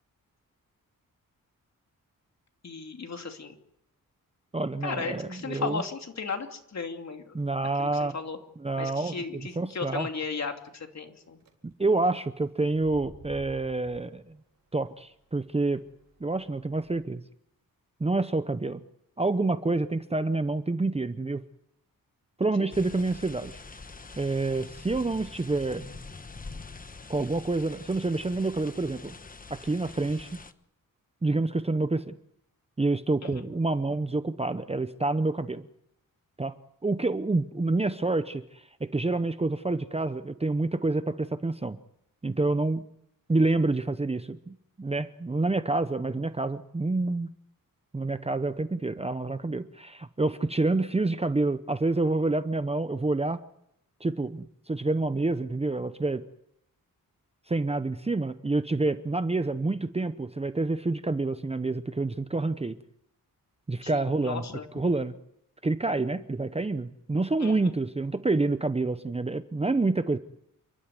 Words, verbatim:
E, e você, assim... Olha, cara, não, é, que você me eu... falou assim, você não tem nada de estranho, mas... Não, que você falou. Não, mas que, que, que, que outra mania e hábito que você tem? Assim? Eu acho que eu tenho é, toque, porque... Eu acho não, eu tenho quase certeza. Não é só o cabelo. Alguma coisa tem que estar na minha mão o tempo inteiro, entendeu? Provavelmente tem a ver com a minha ansiedade. É, se eu não estiver com alguma coisa... Se eu não estiver mexendo no meu cabelo, por exemplo, aqui na frente, digamos que eu estou no meu P C. E eu estou com uma mão desocupada. Ela está no meu cabelo. Tá? O que, o, a minha sorte é que geralmente quando eu estou fora de casa, eu tenho muita coisa para prestar atenção. Então eu não me lembro de fazer isso. Né? Na minha casa, mas na minha casa... Hum, na minha casa é o tempo inteiro. Ela não tá no cabelo. Eu fico tirando fios de cabelo. Às vezes eu vou olhar pra minha mão, eu vou olhar, tipo, se eu estiver numa mesa, entendeu? Ela estiver sem nada em cima, e eu estiver na mesa muito tempo, você vai até ver fio de cabelo assim na mesa, porque eu de tanto que eu arranquei. De ficar rolando. Nossa. Eu fico rolando. Porque ele cai, né? Ele vai caindo. Não são muitos, eu não tô perdendo cabelo assim. É, não é muita coisa.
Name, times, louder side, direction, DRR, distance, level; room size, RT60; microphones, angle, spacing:
voice 1, 2.6-3.6 4.8-7.3 7.8-8.4 8.7-11.4 22.6-22.7 33.2-33.4 63.8-64.7 67.4-67.7, left 5 dB, 50° left, 4 dB, 2.8 m, -35 dB
voice 2, 4.5-5.8 7.3-8.1 8.6-10.1 11.6-14.3 14.7-15.8 16.2-17.2 18.0-18.8 19.2-21.4 22.4-23.6 24.2-25.9 27.1-29.2 29.5-30.4 31.2-32.2 32.8-35.7 36.4-36.5 36.8-41.8 42.2-42.8 43.3-47.3 47.9-53.4 54.0-56.2 57.5-62.8 63.7-64.4 64.7-65.1 65.6-70.2, right 2 dB, 20° right, 11 dB, 0.8 m, -28 dB
Fan switched on, 11.1-11.5 12.6-17.0, right 4 dB, 85° right, 3.9 m, -54 dB
sound 1, 22.7-30.5, left 3 dB, 25° left, 1.1 m, -45 dB
29.0 x 12.5 x 9.6 m, 0.77 s
wide cardioid pair, 135°, 34 cm